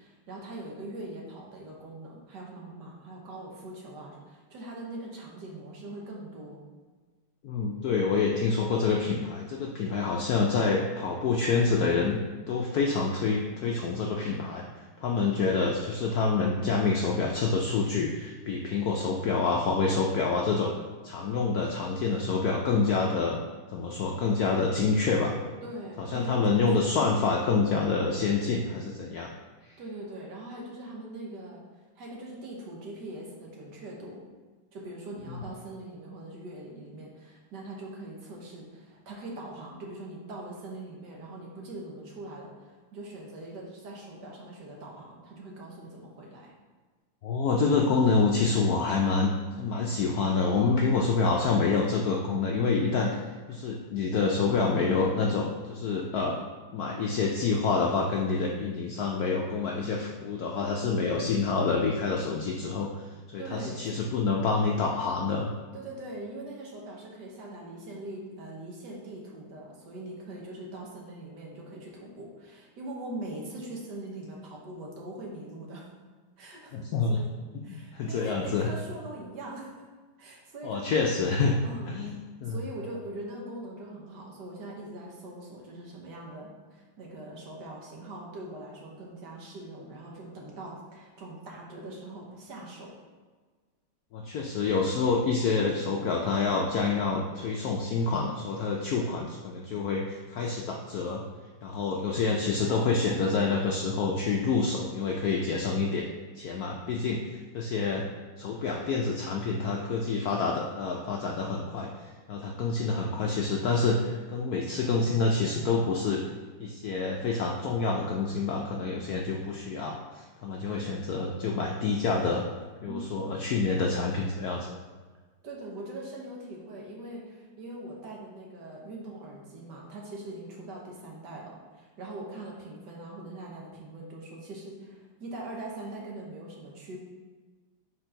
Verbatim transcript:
然后它有一个越野跑的一个功能，还有绑马，还有高尔夫球啊，就它的那个场景模式会更多。嗯，对，我也听说过这个品牌，这个品牌好像在跑步圈子的人都非常推推崇这个品牌。他们觉得就是他们佳明手表测的数据比苹果手表啊、华为手表啊这种常用的常见的手表更加的怎么说，更加的精确吧？好对，就像他们用的算法更加的先进，还是怎样？对对对，然后还有就是他们那个，还有一个就是地图 G P S 的准确度，就比如说你要到森林里面或者是越野里面，那它就可以测试，它可以导航。就比如说你到了森林里面，然后你不记得怎么出来了，你就选择一个就是在手表上面选择导航，它就会告诉你怎么回来。哦，这个功能我其实我还蛮蛮喜欢的。我们苹果手表好像没有这个功能，因为一旦就是你的手表没有那种就是呃买一些计划的话，跟你的运营商没有购买一些服务的话，它是没有信号的。离开了手机之后，所以它是其对，实不能帮你导航的。对对对，因为那些手表是可以下载离线地呃离线地图的，所以你可以就是到森林里面，你就可以去徒步。因为我每一次去森林里面跑步，我都会迷路的，所以因为这样子，每一棵树都一样，所以哦，就确实，嗯，所以我就我觉得那个功能就很好，所以我现在一直在搜索，就是什么样的那个手表型号对我来说更加适用，然后就等到这种打折的时候下手。我确实有时候一些手表它要将要推送新款的时候，它的旧款可能就会开始打折，然后有些人其实都会选择在那个时候去入手，因为可以节省一点钱嘛。毕竟这些手表电子产品它科技发达的呃发展的很快，然后它更新的很快，其实但是更每次更新呢，其实都不是一些非常重要的更新吧，可能有些人就不需要，他们就会选择就买低价的。比如说呃去年的产品这样子。对的，我这个深有体会，因为因为我戴的那个运动耳机嘛，它其实已经出到第三代了。然后我看了评分啊，或者大家的评论，就说其实一代、二代、三代根本没有什么区别。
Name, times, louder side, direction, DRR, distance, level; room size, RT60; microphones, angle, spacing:
voice 1, 0.0-6.6 25.6-26.9 29.8-31.6 31.9-34.2 34.7-46.5 63.4-63.8 65.7-75.9 76.4-77.2 77.6-79.7 80.2-80.9 81.6-93.0 122.9-123.3 125.4-137.0, right 1 dB, 60° right, -2 dB, 1.6 m, -42 dB
voice 2, 7.4-12.2 12.5-14.6 15.0-20.7 21.0-23.4 23.7-25.3 26.1-29.3 47.2-49.3 49.6-53.1 53.5-56.4 56.7-63.0 63.3-65.5 76.7-77.2 77.7-78.7 80.6-81.5 81.9-82.6 94.1-101.3 101.6-106.1 106.4-108.1 108.4-111.9 112.3-116.2 116.6-122.4 122.8-124.8, left 4 dB, 75° left, 0 dB, 0.8 m, -27 dB
4.4 x 4.4 x 5.0 m, 1.4 s
omnidirectional pair, 2.2 m